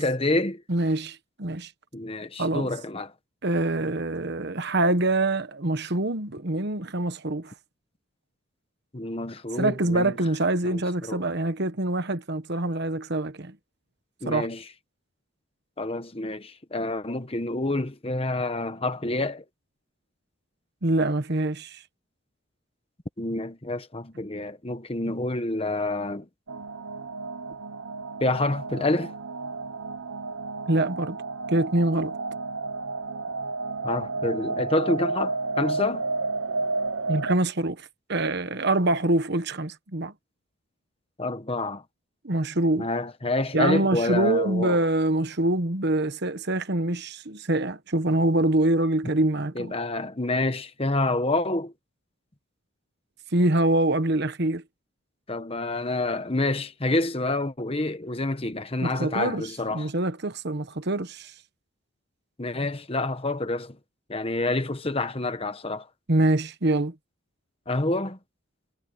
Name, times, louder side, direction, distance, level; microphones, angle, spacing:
voice 1, 0.0-0.6 1.9-3.1 8.9-10.2 10.6-11.2 14.2-14.6 15.8-19.4 23.2-26.3 28.2-29.1 33.8-36.1 41.2-41.8 42.8-44.8 49.5-51.7 55.3-59.9 62.4-63.8 64.1-65.9 67.7-68.2, left 2 dB, 25° left, 1.2 m, -28 dB
voice 2, 0.7-1.7 2.4-2.7 3.4-7.5 9.6-13.6 14.2-14.5 20.8-21.8 30.7-31.2 31.5-32.1 37.1-40.1 42.2-42.9 43.5-49.7 53.3-54.6 58.8-59.5 59.7-61.3 66.1-66.9, right 1 dB, 50° right, 1.2 m, -25 dB
sound 1, 26.5-37.4, right 3 dB, 70° right, 1.0 m, -31 dB
head